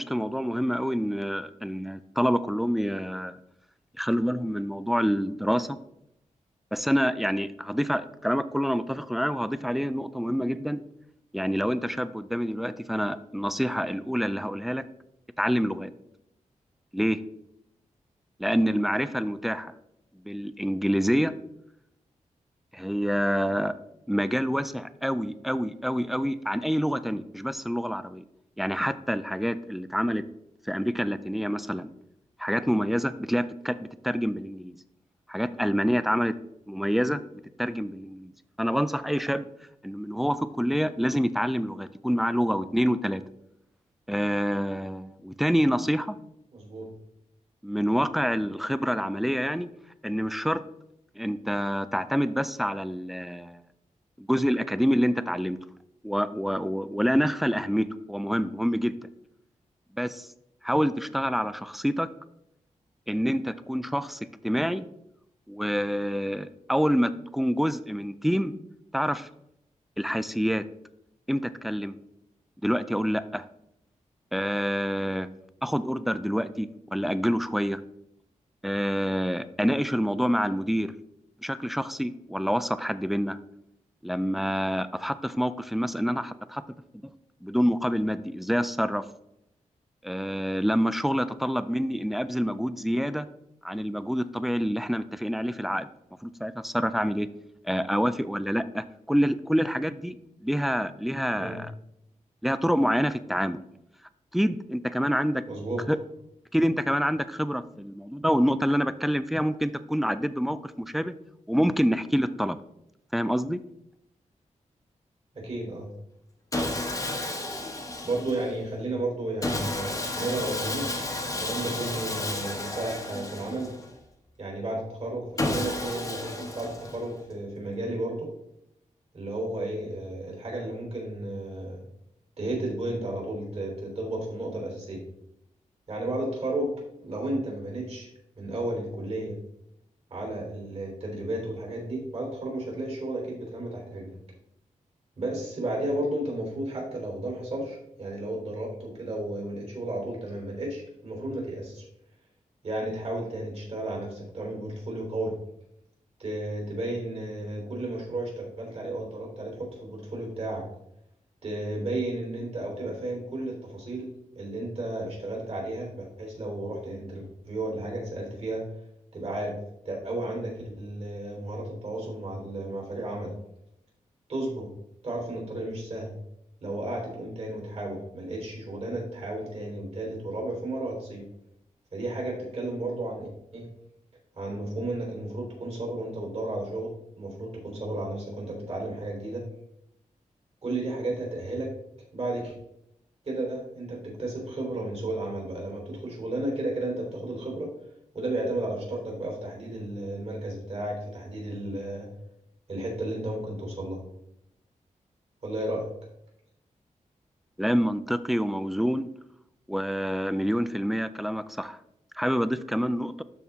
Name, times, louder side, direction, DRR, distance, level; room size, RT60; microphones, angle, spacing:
voice 1, 0.0-3.4 4.0-5.8 6.7-10.8 11.3-14.9 15.4-15.9 16.9-17.2 18.4-19.7 20.2-21.4 22.7-23.7 24.1-28.2 28.6-30.2 30.7-31.9 32.4-34.8 35.3-36.4 36.7-37.2 37.6-38.3 38.6-39.5 39.8-43.2 44.1-46.2 47.6-49.7 50.0-50.6 51.2-53.6 54.2-55.6 56.0-59.0 59.9-60.3 60.6-62.1 63.1-64.8 65.5-68.5 68.9-69.3 70.0-70.6 71.3-72.0 72.6-73.4 74.3-75.3 75.6-77.8 78.6-80.9 81.4-83.4 84.0-86.6 87.4-89.0 90.0-93.3 93.6-95.9 96.2-97.3 97.6-100.2 100.4-101.7 102.4-103.6 104.3-105.4 105.9-106.0 106.5-111.1 111.5-112.6 113.1-113.6 207.6-209.1 209.7-211.8 212.1-213.2, equal, ahead, 13 dB, 0.3 m, -27 dB
voice 2, 46.5-46.9 101.4-101.6 105.5-105.9 115.3-115.9 118.0-120.9 121.4-123.7 124.4-128.3 129.1-131.8 132.4-135.0 135.9-136.7 137.0-138.1 138.3-139.4 140.1-144.2 145.2-151.8 152.6-155.4 156.2-160.6 161.4-164.1 164.3-168.6 169.1-169.6 169.8-173.3 174.3-174.7 175.0-176.1 176.6-181.3 181.9-183.7 184.4-189.4 190.6-191.7 192.1-192.5 193.2-197.7 198.1-202.1 202.7-204.0 205.4-205.9, right 1 dB, 50° right, -1 dB, 3.4 m, -33 dB
Sawing, 116.5-118.6 119.4-124.0 125.4-127.2, left 2 dB, 25° left, 1.1 m, -32 dB
12.0 x 4.3 x 3.6 m, 0.80 s
wide cardioid pair, 155°, 13 cm